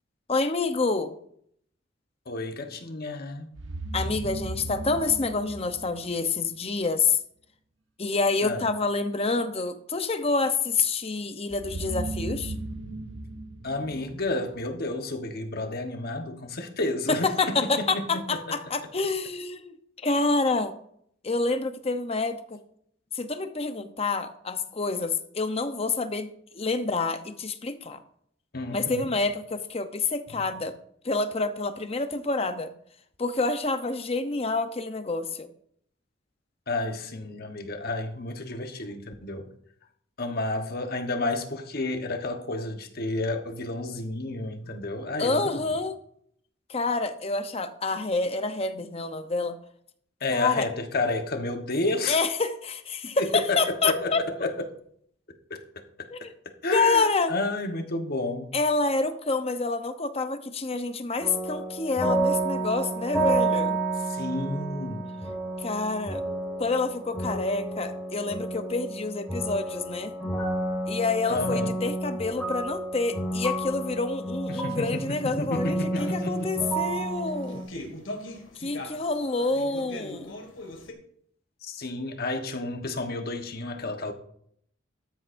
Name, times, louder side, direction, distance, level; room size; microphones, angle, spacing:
voice 1, 0.3-1.1 3.9-7.2 8.0-12.5 17.1-19.7 20.0-20.7 21.2-22.6 23.1-28.0 28.7-30.7 31.0-32.7 33.2-35.5 45.2-45.9 46.7-49.6 50.3-50.6 52.1-54.2 56.1-56.2 56.7-57.3 58.5-63.8 65.6-66.2 66.6-70.1 70.9-77.6 78.6-80.4, left 3 dB, 30° left, 0.8 m, -27 dB
voice 2, 2.3-3.5 8.4-8.7 13.6-18.4 28.5-29.1 36.7-39.5 40.2-45.6 50.2-52.2 53.2-54.1 54.4-54.7 55.5-55.6 56.6-58.5 64.0-65.1 71.3-71.7 74.5-76.7 81.6-84.1, left 2 dB, 50° left, 1.2 m, -31 dB
sound 1, 3.6-6.5 11.5-14.7, right 2 dB, 70° right, 0.9 m, -36 dB
sound 2, 61.2-77.6, right 2 dB, 10° left, 4.8 m, -30 dB
sound 3, 75.9-80.9, left 1 dB, 75° left, 1.9 m, -41 dB
13.0 x 10.0 x 2.6 m
head